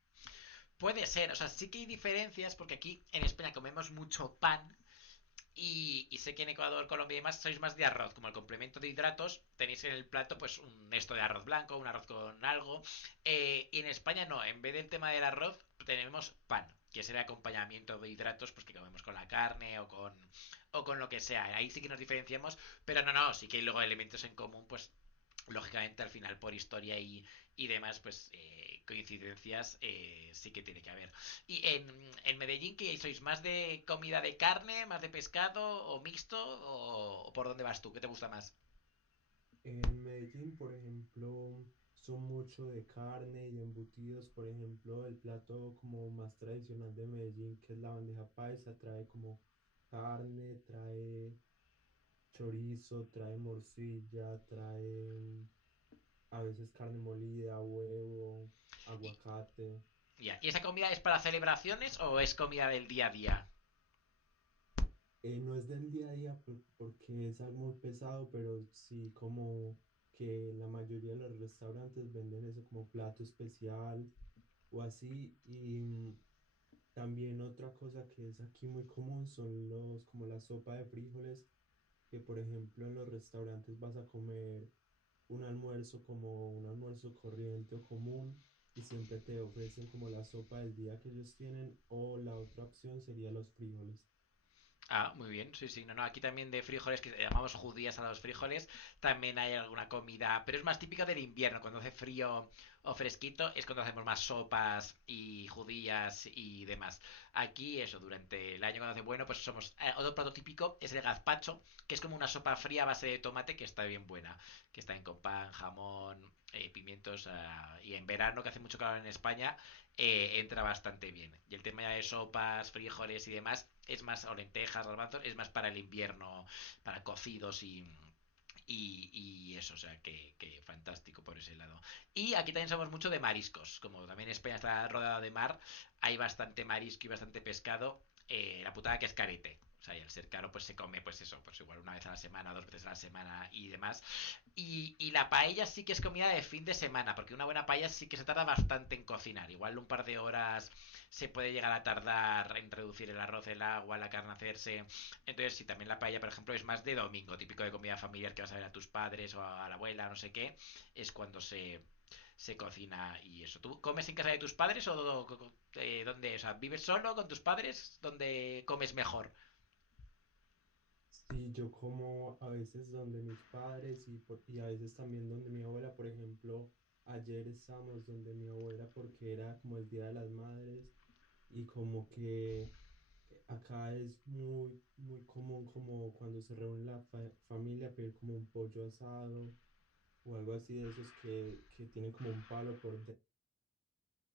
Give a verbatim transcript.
Puede ser, o sea, sí que hay diferencias porque aquí en España comemos mucho pan y, y sé que en Ecuador, Colombia y demás sois más de arroz. Como el complemento de hidratos tenéis en el plato pues un esto de arroz blanco, un arroz con algo. Eh, y en España no, en vez del tema del arroz tenemos pan, que es el acompañamiento de hidratos pues que comemos con la carne o con, o con lo que sea. Ahí sí que nos diferenciamos, pero no, no, sí que hay luego elementos en común pues... Lógicamente al final por historia y, y demás pues eh, coincidencias eh, sí que tiene que haber. Y en, en Medellín, ¿qué sois? ¿Más de comida de carne, más de pescado o mixto o, o por dónde vas tú? ¿Qué te gusta más? En Medellín, por ejemplo, son mucho de carne y de embutidos. Por ejemplo, el plato como más tradicional de Medellín, que es la bandeja paisa, trae como carne, trae chorizo, trae morcilla, trae a veces carne molida, huevo, Y, aguacate. ya, ¿Y esa comida es para celebraciones o es comida del día a día? Eh, no es del día a día por- porque es algo muy pesado, pero sí como que la mayoría de los restaurantes venden eso como plato especial o así. Y mm, también otra cosa que es aquí muy común son los como la sopa de frijoles, que por ejemplo en los restaurantes vas a comer un almuerzo como un almuerzo corriente o común y siempre te ofrecen como la sopa del día que ellos tienen, o la otra opción sería los frijoles. Ah, muy bien, sí, sí, no, no, aquí también de frijoles, que llamamos judías a los frijoles, también hay alguna comida, pero es más típica del invierno, cuando hace frío o fresquito, es cuando hacemos más sopas y judías y demás. Aquí, eso, durante el año cuando hace bueno, pues somos, eh, otro plato típico es el gazpacho, que es como una sopa fría a base de tomate que está bien buena, que está en con pan, jamón, eh, pimientos, ah, y en verano, que hace mucho calor en España, eh, entra bastante bien. Y el tema ya de sopas, frijoles y demás es más, o lentejas, garbanzos, es más para el invierno, para cocidos y, y, y eso, o sea, que, que fantástico por ese lado. Y aquí también somos mucho de mariscos, como también España está rodeada de mar, hay bastante marisco y bastante pescado. Eh, la putada que es carete. O sea, y al ser caro, pues se come, pues eso, pues igual una vez a la semana, dos veces a la semana y demás. Y, y la paella sí que es comida de fin de semana, porque una buena paella sí que se tarda bastante en cocinar. Igual un par de horas se puede llegar a tardar en reducir el arroz, el agua, la carne hacerse. Entonces, sí, también la paella, por ejemplo, es más de domingo, típico de comida familiar que vas a ver a tus padres o a la abuela, no sé qué, es cuando se, se cocina y eso. ¿Tú comes en casa de tus padres o eh, dónde? O sea, ¿vives solo con tus padres? ¿Dónde comes mejor? Sí, yo como a veces donde mis padres y, por- y a veces también donde mi abuela. Por ejemplo, ayer estábamos donde mi abuela porque era como el Día de las Madres, y como que acá es muy, muy común como cuando se reúne la fa- familia pedir como un pollo asado o algo así de esos que, que tienen como un palo por, de-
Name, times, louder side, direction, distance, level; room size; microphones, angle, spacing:
voice 1, 0.2-5.2 5.6-15.6 15.9-16.7 16.9-24.9 25.5-38.5 58.7-58.9 60.2-63.4 94.9-128.1 128.7-137.9 138.3-139.5 139.8-161.8 162.1-169.3, left 6 dB, 90° left, 0.5 m, -39 dB
voice 2, 39.6-41.7 42.0-49.4 49.9-51.3 52.3-55.5 56.3-58.5 58.9-59.8 65.2-69.8 70.1-74.1 74.7-76.2 77.0-81.4 82.1-84.7 85.3-88.4 88.8-94.0 171.1-176.7 177.1-180.9 181.5-182.7 183.3-189.5 190.2-193.1, right 2 dB, 45° right, 0.6 m, -46 dB
3.1 x 2.5 x 2.9 m
head